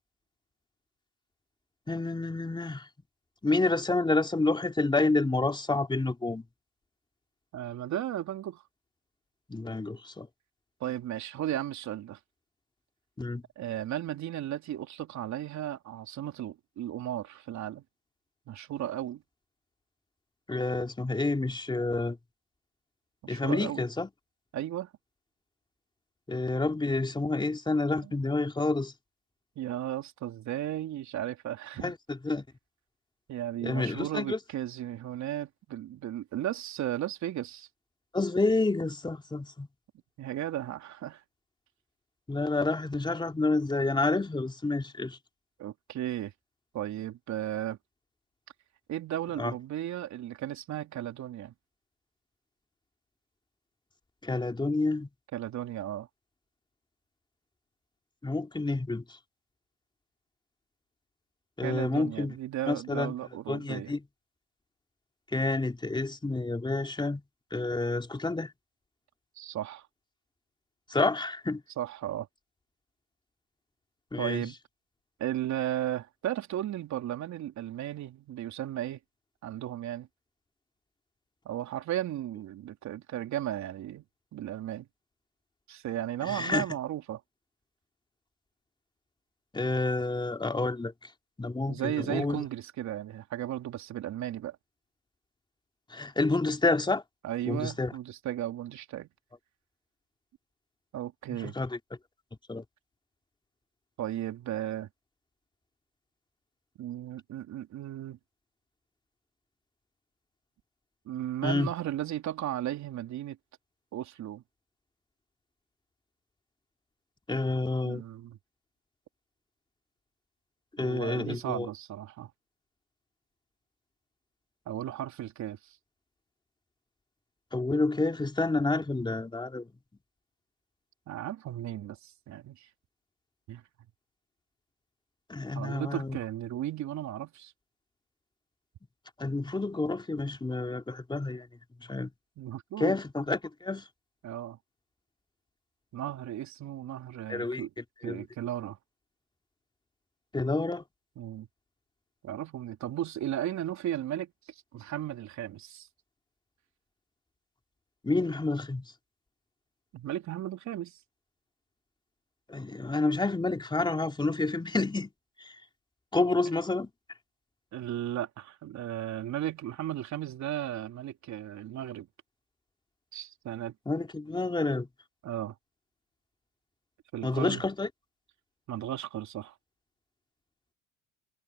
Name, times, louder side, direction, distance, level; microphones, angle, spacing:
voice 1, 1.9-2.9 3.4-6.4 9.5-10.3 13.2-13.4 20.5-22.2 23.3-24.1 26.3-28.9 31.8-32.4 33.6-34.4 38.1-39.7 42.3-45.2 49.4-49.5 54.2-55.1 58.2-59.2 61.6-62.3 62.7-63.1 63.5-64.0 65.3-67.2 67.5-68.5 70.9-71.6 74.1-74.4 86.2-86.7 89.5-91.1 91.4-92.4 95.9-97.0 97.5-97.9 101.4-101.8 102.5-102.6 111.4-111.7 117.3-118.0 120.8-121.7 127.5-129.7 135.3-136.2 139.2-141.5 141.8-142.1 142.8-143.9 147.3-147.6 148.0-148.2 150.3-150.8 158.0-158.9 162.5-165.1 165.4-165.6 166.1-166.9 173.9-174.9 177.2-177.9, left 3 dB, 15° left, 3.2 m, -29 dB
voice 2, 7.5-8.6 10.8-12.2 13.6-17.8 18.5-19.2 23.2-23.8 24.5-24.9 28.0-28.1 29.6-31.8 33.3-37.7 40.2-41.2 45.6-46.3 46.7-47.8 48.9-51.5 55.3-56.1 61.6-63.9 69.4-69.9 71.8-72.3 74.2-74.6 75.2-79.0 79.4-80.1 81.5-84.0 84.3-84.9 85.7-87.2 91.7-94.6 97.2-99.1 100.9-101.5 104.0-104.9 106.8-108.2 111.1-113.4 113.9-114.4 117.8-118.4 120.8-122.3 124.7-125.8 131.1-132.7 133.5-133.6 135.5-137.5 142.4-143.0 144.2-144.6 145.9-147.7 148.0-148.8 151.2-151.5 152.2-154.3 154.7-155.9 159.9-161.0 167.7-172.1 173.1-173.8 175.2-175.6 177.1-177.6 178.7-179.5, right 12 dB, 55° right, 3.6 m, -35 dB
hypercardioid pair, 80°, 34 cm